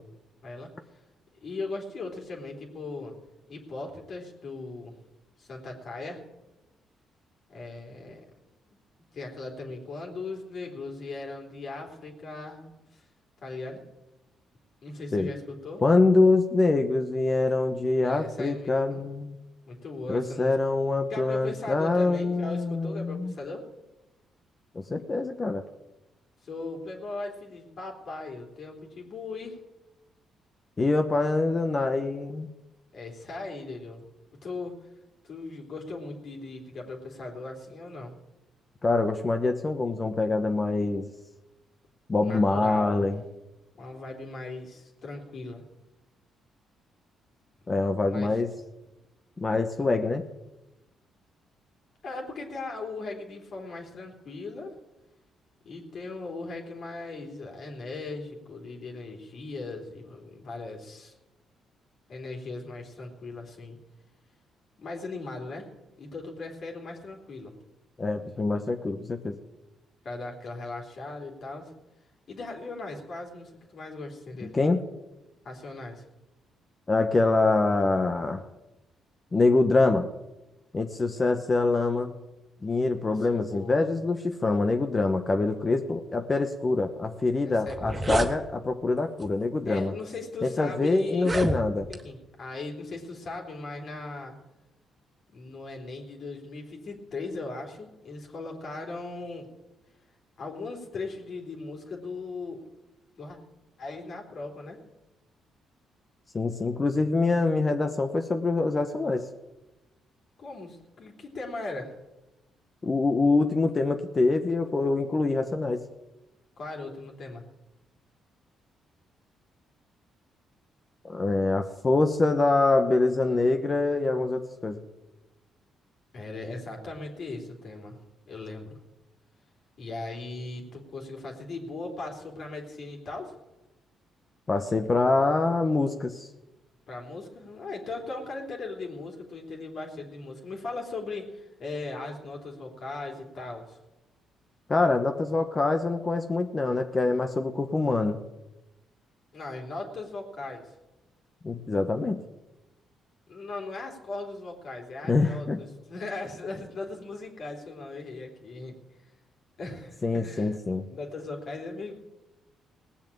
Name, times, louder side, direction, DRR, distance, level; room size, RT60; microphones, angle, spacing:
voice 1, 0.4-1.0 1.4-3.1 3.5-4.9 5.4-6.2 7.5-8.2 9.1-13.0 13.4-13.8 14.8-15.8 18.0-19.0 19.7-20.5 21.0-23.6 26.4-29.6 32.9-34.0 34.4-34.8 35.2-38.1 42.2-43.1 43.7-45.6 47.8-48.3 49.8-49.9 52.0-54.7 55.6-61.1 62.1-63.8 64.8-65.7 66.0-67.5 70.0-71.7 72.3-74.6 75.4-76.0 83.1-83.8 87.4-88.0 89.6-91.3 91.9-94.3 95.3-99.5 100.4-102.6 103.2-103.4 103.8-104.8 110.4-111.9 116.6-117.4 126.1-127.9 128.3-128.8 129.8-133.4 136.9-143.8 149.3-150.7 153.3-158.8 159.6-160.6 160.9-162.0, left 3 dB, 55° left, 1 dB, 3.5 m, -38 dB
voice 2, 15.8-19.4 20.1-23.3 24.7-25.6 30.8-32.5 38.8-41.1 42.1-43.2 47.7-48.5 49.4-50.2 68.0-69.4 74.4-74.8 76.9-78.5 79.3-80.1 80.7-82.1 82.6-89.9 90.4-91.9 106.3-109.3 112.8-115.9 121.0-124.8 134.5-136.3 144.7-148.2 151.4-152.2 155.1-155.6 160.0-160.8, left 3 dB, 30° left, 6 dB, 1.0 m, -25 dB
sound 1, 87.2-87.3 87.6-88.3 89.2-89.4 90.1-90.2 91.1-92.0, right 2 dB, 25° right, 1.7 m, -30 dB
18.0 x 7.2 x 8.6 m, 1.0 s
cardioid pair, 90°, 0 cm